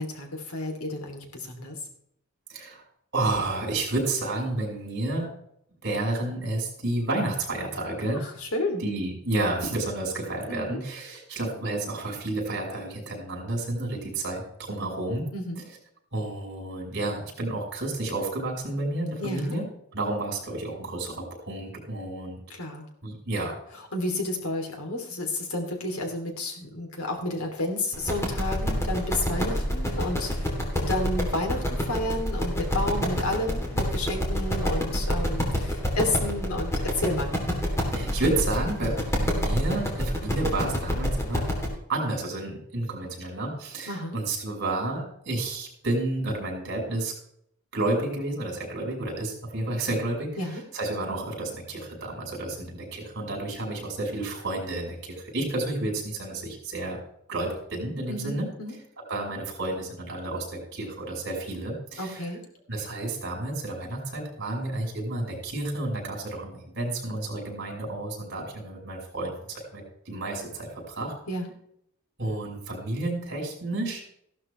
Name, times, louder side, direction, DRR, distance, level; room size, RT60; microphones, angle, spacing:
voice 1, 0.0-1.7 8.4-8.8 10.5-10.8 15.3-15.6 19.2-19.6 22.5-22.9 23.9-30.5 30.8-37.3 43.9-44.2 50.4-50.6 58.1-58.7 62.0-62.4 71.3-71.5, left 1 dB, 85° left, 2 dB, 3.2 m, -31 dB
voice 2, 2.5-2.8 3.1-5.3 5.8-8.2 8.8-15.3 15.6-15.7 16.1-19.7 19.9-22.4 23.0-23.6 37.9-41.5 41.9-47.1 47.7-57.0 57.3-58.5 59.0-62.3 62.7-71.1 72.2-74.0, right 2 dB, 55° right, 0 dB, 5.6 m, -31 dB
sound 1, 27.9-41.7, equal, 15° left, 3.2 m, -27 dB
15.5 x 12.0 x 3.4 m, 0.71 s
head